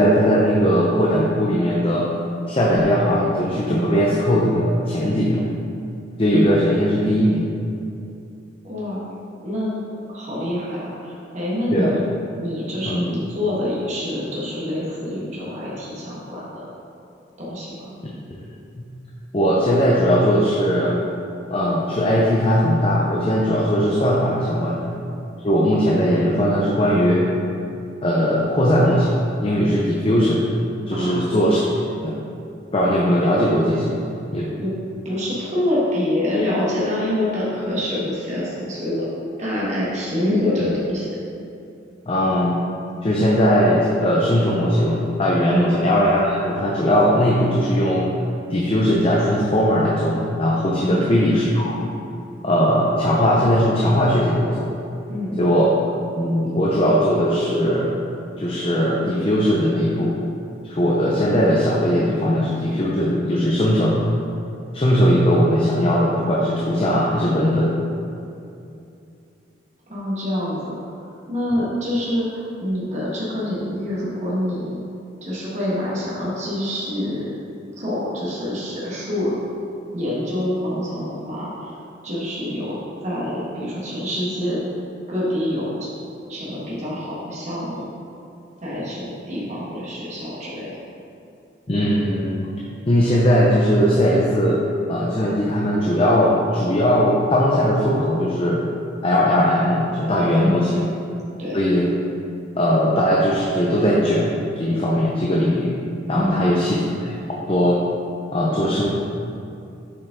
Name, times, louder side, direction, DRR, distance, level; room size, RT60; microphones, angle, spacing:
voice 1, 0.0-2.1 2.5-5.4 6.2-7.5 11.7-12.0 12.8-13.1 18.0-18.1 18.8-18.9 19.3-21.0 21.5-24.9 25.4-27.3 28.0-30.4 30.9-31.6 32.0-32.2 32.7-34.0 34.3-34.5 42.1-42.6 43.0-48.1 48.5-51.8 52.4-54.7 55.4-55.8 56.2-58.0 58.4-60.1 60.7-64.0 64.7-67.7 91.7-92.5 92.9-98.6 99.0-100.8 101.5-101.9 102.6-105.7 106.1-107.8 108.3-108.9, equal, 30° left, -4 dB, 0.6 m, -19 dB
voice 2, 8.6-9.0 9.4-9.7 10.1-12.0 12.3-16.7 17.4-17.9 21.5-21.6 25.1-25.2 30.9-31.3 34.6-34.7 35.0-39.1 39.4-41.2 45.5-45.7 50.8-51.0 55.1-55.5 69.9-70.7 71.3-74.8 75.2-77.4 77.7-79.3 79.9-81.8 82.0-84.6 85.1-85.9 86.3-87.9 88.6-90.8 100.4-100.9 101.4-101.6 106.1-106.6, left 1 dB, 40° right, -8 dB, 1.6 m, -26 dB
7.5 x 5.1 x 3.8 m, 2.6 s
head